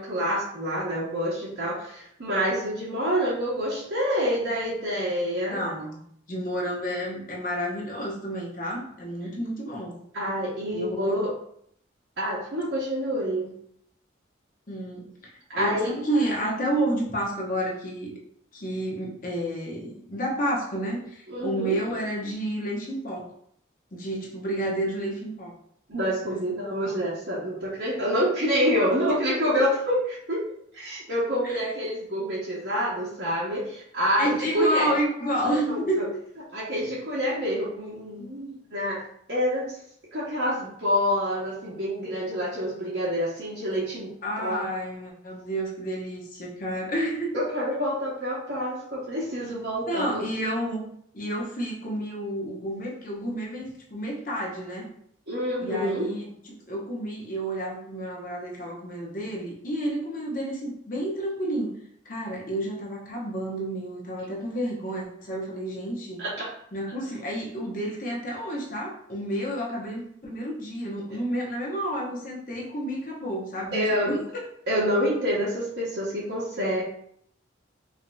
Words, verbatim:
clássico lá, né, o Buster e tal, mas o de morango eu gostei da ideia. Não, de morango é, é maravilhoso também, tá? É muito, muito bom. Ah, e o Eu, bolo. Ah, não continue. hum, eu sei Aí, que até o ovo de Páscoa agora que, que é, da Páscoa, né? O uhum, meu era de leite em pó. De tipo brigadeiro de leite em pó. nós combinamos nessa. Não tô acreditando, eu não creio. Não creio que o meu. Eu comprei aqueles gourmetizados, sabe? Ai, de Igual, colher. igual. Pronto. Aquele de colher mesmo. Menina, era com aquelas bolas, assim, bem grandes. Lá tinha uns brigadeiros, assim, de leite em pó. Ai, meu Deus, que delícia, cara. Eu quero voltar pra Páscoa, eu preciso voltar. Não, e eu, e eu fui comi o, o gourmet, porque o gourmet vem, tipo, metade, né? E Uhum. aí, tipo, eu comi, eu olhava pro meu namorado, ele tava comendo dele, e ele comendo dele, assim, bem tranquilinho. Cara, eu já tava acabando o meu, eu tava até com vergonha, sabe? Eu falei, gente, não é possível. Aí, o dele tem até hoje, tá? O meu, eu acabei no primeiro dia, no, no me- na mesma hora que eu sentei, comi e acabou, sabe? Não sei como. Eu, eu não entendo essas pessoas que conseguem.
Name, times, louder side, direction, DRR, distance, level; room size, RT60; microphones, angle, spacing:
voice 1, 0.0-5.6 10.1-11.3 12.2-13.5 15.5-15.9 21.3-21.8 25.9-30.5 30.7-34.9 35.4-36.1 36.5-39.0 39.3-39.7 40.1-44.1 44.4-44.6 47.3-50.2 55.3-56.1 66.2-66.5 73.7-74.2 74.7-76.8, equal, 65° right, -7 dB, 0.8 m, -27 dB
voice 2, 5.5-6.0 6.3-10.0 10.7-11.2 14.7-15.1 15.5-18.2 18.5-23.3 23.9-25.5 26.3-26.4 26.8-26.9 29.0-29.1 29.5-29.6 31.4-31.6 34.2-36.1 44.2-47.3 49.9-50.8 51.1-54.9 55.6-56.3 56.7-61.8 62.0-66.2 66.7-74.2, right 1 dB, 45° left, -2 dB, 0.8 m, -30 dB
4.8 x 2.6 x 2.3 m, 0.68 s
head